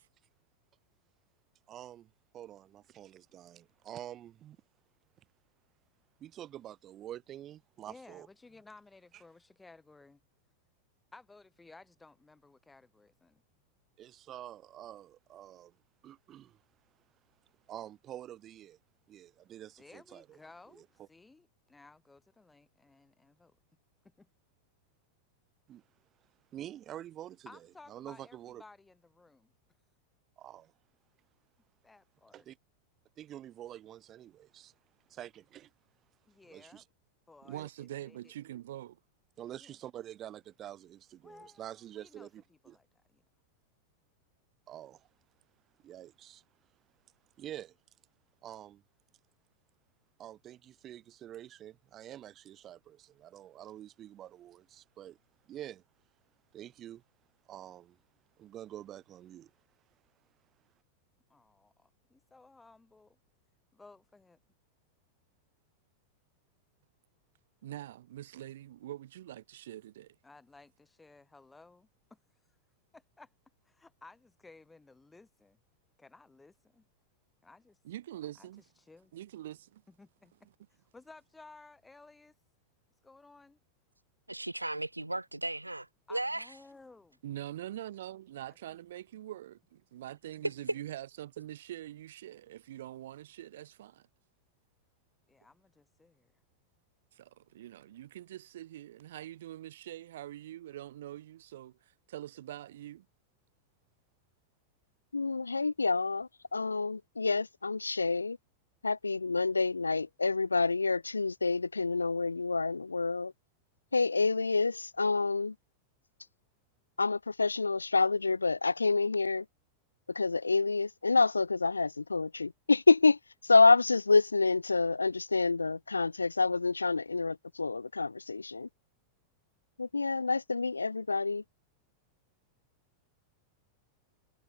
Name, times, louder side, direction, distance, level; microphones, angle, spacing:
voice 1, 1.7-4.6 6.2-8.3 14.0-15.8 16.0-16.6 17.7-18.8 19.1-20.4 20.7-21.1 25.7-25.8 26.5-27.6 27.9-28.6 30.4-30.7 32.3-32.6 33.2-34.7 35.1-35.7 36.5-36.8 37.4-37.7 39.4-42.8 44.7-45.1 45.8-46.4 47.4-47.8 48.4-48.8 50.2-55.2 55.5-55.8 56.5-57.0 57.5-58.0 58.4-59.5, right 12 dB, 30° right, 2.1 m, -47 dB
voice 2, 7.9-10.2 11.1-13.4 19.8-23.6 24.0-24.3 27.5-29.5 31.8-32.5 36.3-36.8 37.3-38.5 39.6-39.8 41.2-43.2 61.3-63.2 63.7-64.4 70.2-72.2 72.9-73.3 73.6-75.6 76.0-76.9 77.4-77.8 78.4-79.3 79.9-80.3 80.8-82.3 83.0-83.6 86.1-87.2 88.5-88.8 95.3-96.3, left 3 dB, 10° left, 3.4 m, -57 dB
voice 3, 37.5-39.0 67.6-70.1 77.8-78.6 79.1-79.8 87.2-94.1 97.1-103.0, right 13 dB, 60° right, 1.4 m, -44 dB
voice 4, 84.3-86.4 90.4-90.5, right 2 dB, 85° right, 1.1 m, -35 dB
voice 5, 105.1-108.4 108.8-113.3 113.9-115.5 117.0-119.4 120.1-123.2 123.5-128.7 129.8-131.4, left 4 dB, 80° left, 0.3 m, -27 dB
figure-of-eight pair, 90°, 0 cm